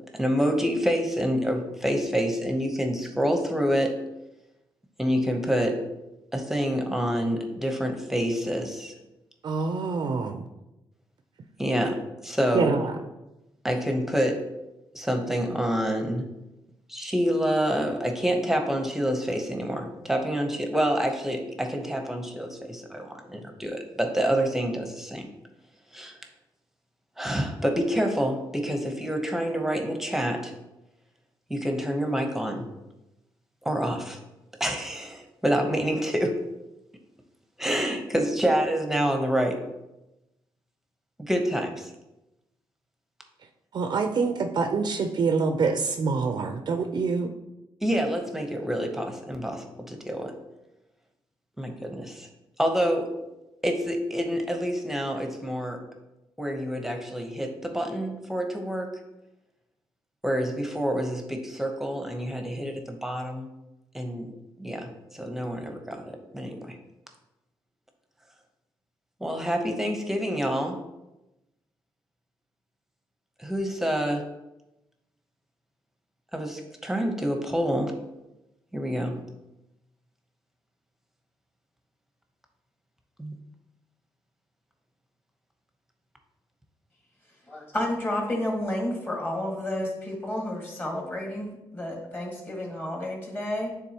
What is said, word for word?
an emoji face and a face face, and you can scroll through it and you can put a thing on different faces. Oh. Yeah, so yeah. I can put something on Sheila. I can't tap on Sheila's face anymore. Tapping on Sheila, well, actually, I can tap on Sheila's face if I want and it'll do it, but the other thing does the same. But be careful, because if you're trying to write in the chat, you can turn your mic on or off without meaning to, because chat is now on the right. Good times. Well, I think the button should be a little bit smaller, don't you? Yeah, let's make it really poss- impossible to deal with. My goodness. Although, it's in, at least now it's more where you would actually hit the button for it to work. Whereas before it was this big circle and you had to hit it at the bottom. And yeah, so no one ever got it. But anyway. Well, happy Thanksgiving, y'all. Who's, uh, I was trying to do a poll. Here we go. I'm dropping a link for all of those people who are celebrating the Thanksgiving holiday today.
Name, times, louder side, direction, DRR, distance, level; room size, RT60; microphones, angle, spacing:
voice 1, 0.1-4.0 5.0-5.8 6.3-8.9 11.6-12.8 13.6-14.5 14.9-16.3 16.9-25.3 25.9-26.2 27.2-30.5 31.5-32.7 33.6-34.2 34.6-36.4 37.6-39.7 41.3-41.9 47.8-50.3 51.6-52.3 52.6-53.2 53.6-55.8 56.4-58.9 60.2-63.5 63.9-64.3 64.6-66.8 69.2-70.8 73.4-74.2 76.3-77.9 78.7-79.2 83.2-83.3, equal, 5° right, 3 dB, 0.9 m, -27 dB
voice 2, 9.4-10.4 12.5-13.0 43.7-47.3, right 4 dB, 50° right, 6 dB, 0.5 m, -26 dB
voice 3, 87.5-93.8, left 1 dB, 20° left, -1 dB, 1.8 m, -31 dB
9.1 x 3.7 x 2.9 m, 0.95 s
cardioid pair, 100°, 9 cm